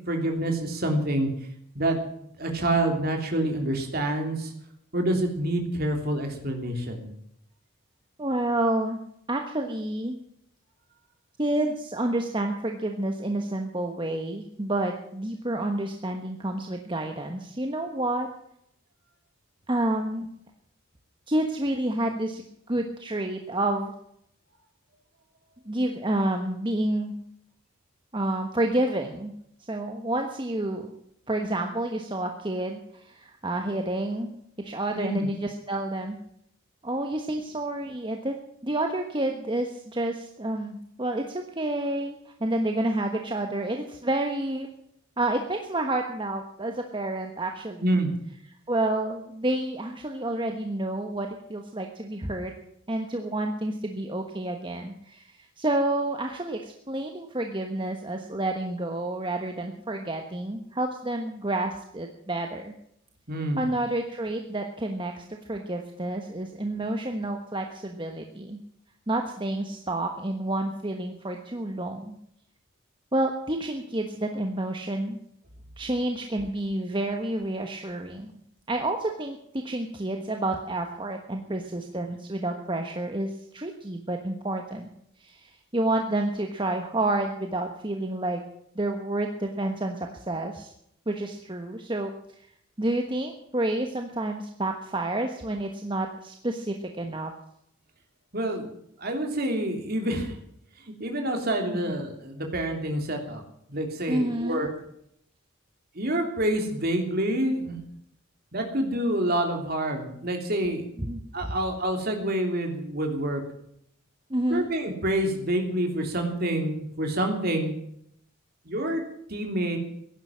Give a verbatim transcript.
Forgiveness is something that a child naturally understands, or does it need careful explanation? Well, actually, kids understand forgiveness in a simple way, but deeper understanding comes with guidance. You know what? Um, Kids really had this good trait of give um being um forgiving. So once you, for example, you saw a kid uh, hitting each other, and then you just tell them, "Oh, you say sorry," and then the other kid is just, um, "Well, it's okay," and then they're gonna hug each other, and it's very, uh, it makes my heart melt as a parent, actually. Mm. Well, they actually already know what it feels like to be hurt and to want things to be okay again. So, actually, explaining forgiveness as letting go rather than forgetting helps them grasp it better. Mm. Another trait that connects to forgiveness is emotional flexibility, not staying stuck in one feeling for too long. Well, teaching kids that emotion change can be very reassuring. I also think teaching kids about effort and persistence without pressure is tricky but important. You want them to try hard without feeling like their worth depends on success, which is true. So, do you think praise sometimes backfires when it's not specific enough? Well, I would say even even outside of the the parenting setup, like say Mm-hmm. work, you're praised vaguely. That could do a lot of harm. Like say, I- I'll I'll segue with with work. If you're Mm-hmm. being praised vaguely for something for something, your teammate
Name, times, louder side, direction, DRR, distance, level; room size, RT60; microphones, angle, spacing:
voice 1, 0.1-1.3 1.7-4.5 4.9-7.1 34.9-35.3 47.8-48.1 63.3-63.6 98.3-98.7 99.0-100.3 101.0-103.4 103.7-104.7 105.9-107.8 108.5-110.8 111.3-113.4 114.5-117.7 118.6-119.0 119.3-119.8, right 1 dB, 45° right, 3 dB, 3.2 m, -27 dB
voice 2, 8.2-9.0 9.3-10.2 11.4-18.3 19.7-20.3 21.3-23.9 25.6-27.1 28.1-29.3 29.6-30.9 31.3-34.3 34.6-36.2 36.8-44.7 45.2-47.9 48.7-52.5 52.9-62.7 63.6-68.6 69.1-72.1 73.1-75.2 75.8-78.3 78.7-84.9 85.2-88.4 88.7-90.7 91.1-92.1 92.8-97.3 104.1-104.7 111.0-111.5 114.3-114.7, right 1 dB, 25° right, 4 dB, 1.2 m, -29 dB
16.0 x 11.5 x 7.4 m, 0.72 s
head